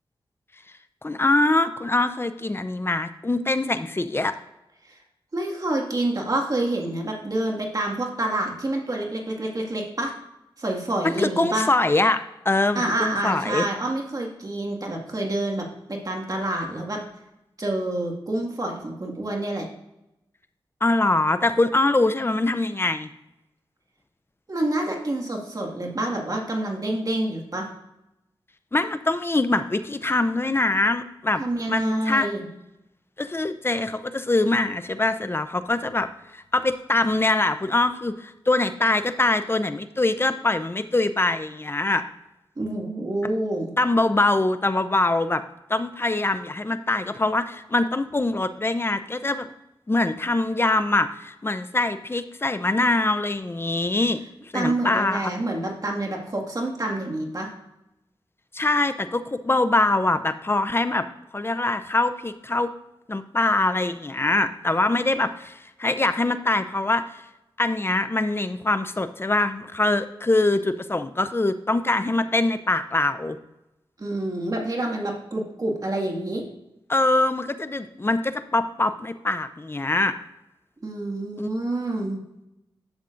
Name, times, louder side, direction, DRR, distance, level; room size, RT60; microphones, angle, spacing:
voice 1, 1.0-4.3 11.0-13.7 20.8-23.1 28.7-31.4 31.7-32.3 33.2-36.1 36.3-42.1 43.8-45.4 45.7-49.5 49.9-54.2 54.5-55.3 58.5-61.1 61.3-62.7 63.1-67.0 67.6-73.4 76.9-80.1 81.4-81.5, left 2 dB, 25° left, 11 dB, 0.6 m, -23 dB
voice 2, 5.3-10.1 10.6-11.7 12.8-17.0 17.6-19.7 24.5-27.7 31.4-32.5 42.6-43.7 54.5-57.5 74.0-76.4 80.8-82.2, right 1 dB, 40° right, 0 dB, 1.9 m, -27 dB
11.5 x 7.0 x 2.6 m, 0.90 s
cardioid pair, 65°, 9 cm